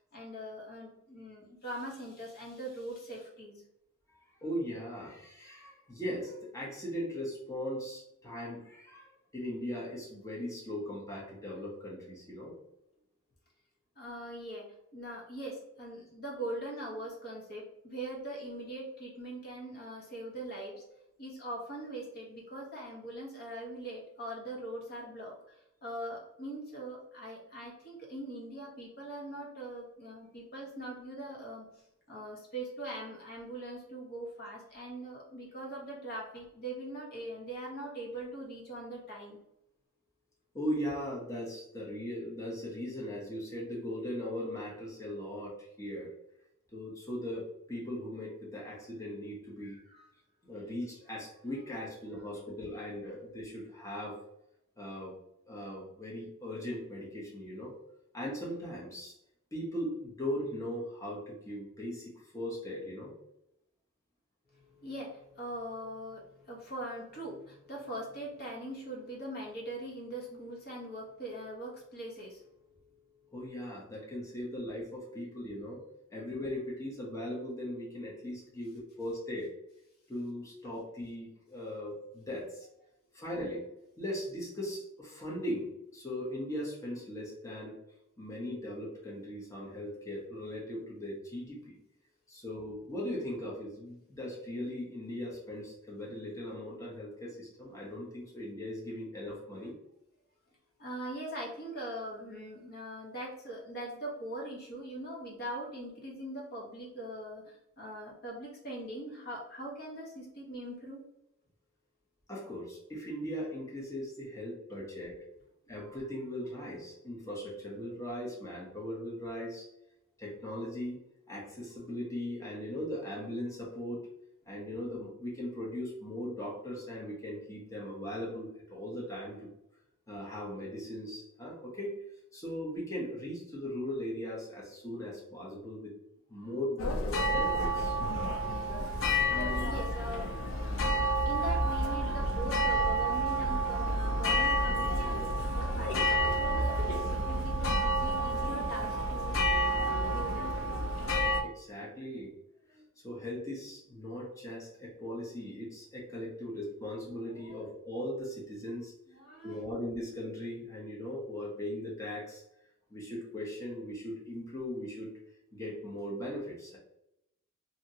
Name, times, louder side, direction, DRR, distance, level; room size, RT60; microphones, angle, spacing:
voice 1, 0.1-3.6 14.0-14.6 14.9-20.8 21.2-31.7 32.1-39.4 49.7-50.1 64.5-72.5 100.8-111.0 139.3-140.4 141.2-149.7 150.1-150.4 157.3-157.6 159.1-159.6, right 1 dB, 45° left, -2 dB, 1.0 m, -42 dB
voice 2, 4.1-12.6 40.5-46.1 46.7-49.8 50.4-54.2 54.8-55.2 55.5-57.7 58.1-59.2 59.5-63.1 70.3-70.4 73.3-75.8 76.1-79.5 80.1-82.7 83.1-83.7 84.0-87.8 88.2-91.8 92.3-99.7 112.3-115.1 115.7-119.7 120.2-121.0 121.3-124.0 124.5-129.5 130.1-132.0 132.3-135.9 136.3-138.0 151.4-152.3 152.7-158.9 159.4-162.4 162.9-165.1 165.5-166.8, left 1 dB, 15° left, -4 dB, 0.8 m, -39 dB
sound 1, 136.8-151.4, equal, 65° left, 0.5 m, -29 dB
2.8 x 2.7 x 2.8 m, 0.82 s
head